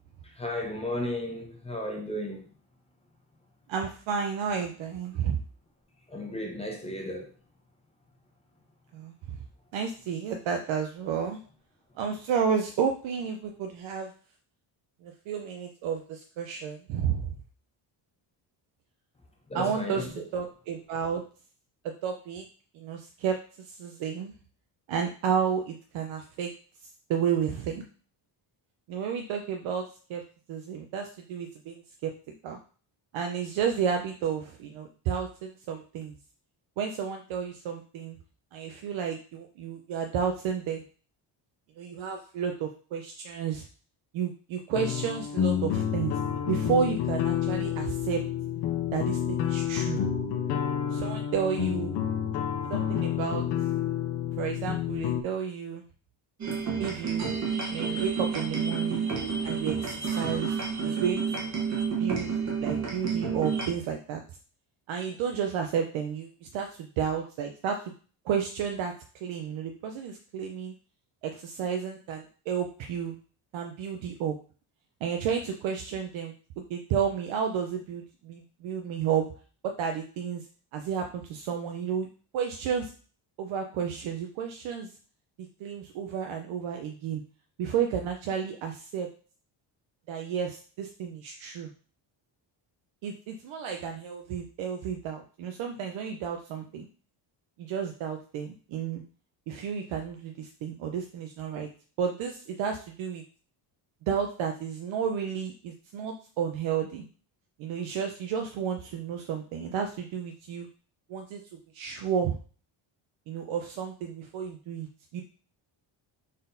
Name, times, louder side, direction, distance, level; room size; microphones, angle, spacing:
voice 1, 0.4-2.5 6.1-7.3 19.5-20.2, left 1 dB, 15° left, 0.5 m, -34 dB
voice 2, 3.7-5.4 8.9-9.1 9.7-11.4 12.0-14.1 15.0-17.4 19.5-20.1 20.3-21.3 21.8-22.5 22.7-24.3 24.9-26.5 27.1-27.8 28.9-30.2 30.5-32.1 32.4-32.6 33.1-36.2 36.8-38.2 38.5-40.8 41.8-43.6 44.1-46.2 46.5-48.2 48.9-50.1 50.9-51.9 52.7-53.5 54.4-55.8 56.8-57.3 57.7-59.1 59.4-60.5 60.8-61.5 62.0-62.3 62.6-64.2 64.9-67.9 68.2-68.9 69.2-70.7 71.2-73.2 73.5-74.4 75.0-76.3 76.7-79.3 79.6-80.4 80.7-82.1 82.3-82.9 83.4-84.9 85.4-87.2 87.6-89.1 90.1-91.7 93.0-96.9 97.6-99.0 99.5-101.7 102.0-103.2 104.1-107.1 107.6-110.7 111.1-111.4 111.7-112.4 113.3-114.9 115.1-115.2, right 7 dB, 75° right, 0.6 m, -31 dB
sound 1, 44.7-55.2, left 9 dB, 60° left, 0.5 m, -29 dB
sound 2, 56.4-63.7, right 6 dB, 35° right, 1.0 m, -30 dB
4.1 x 3.8 x 2.6 m
cardioid pair, 160°, 48 cm